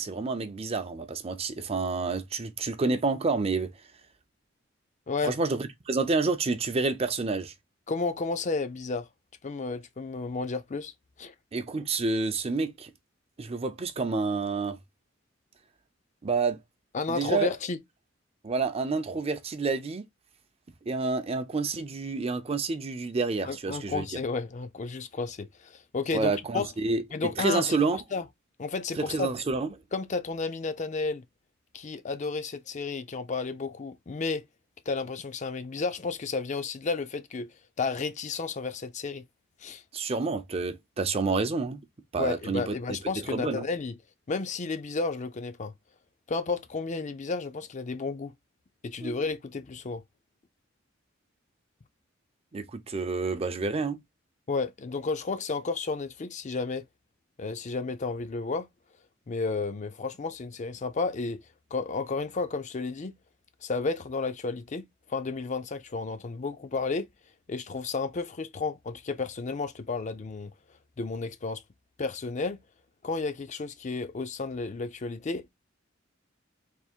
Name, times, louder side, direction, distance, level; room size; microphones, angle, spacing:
voice 1, 0.0-3.7 5.2-7.5 11.5-12.9 13.4-14.8 16.2-16.6 17.1-17.5 18.4-20.1 20.9-24.0 26.1-27.0 27.4-28.0 29.0-29.7 39.9-41.8 42.1-42.7 43.3-43.7 49.0-49.2 52.5-54.0, right 4 dB, 30° right, 0.5 m, -29 dB
voice 2, 7.9-9.1 9.4-10.9 11.2-11.3 16.9-17.8 23.4-26.7 27.1-27.8 28.1-28.2 28.6-29.3 29.9-31.2 31.7-34.4 34.9-37.5 37.8-39.2 39.6-39.8 42.1-43.9 44.3-45.7 46.3-48.3 48.8-50.0 54.5-56.8 57.4-58.7 59.3-61.4 61.7-63.1 63.6-67.1 67.5-70.5 71.0-71.6 72.0-72.6 73.0-75.5, left 4 dB, 35° left, 0.5 m, -32 dB
3.5 x 2.5 x 4.4 m
head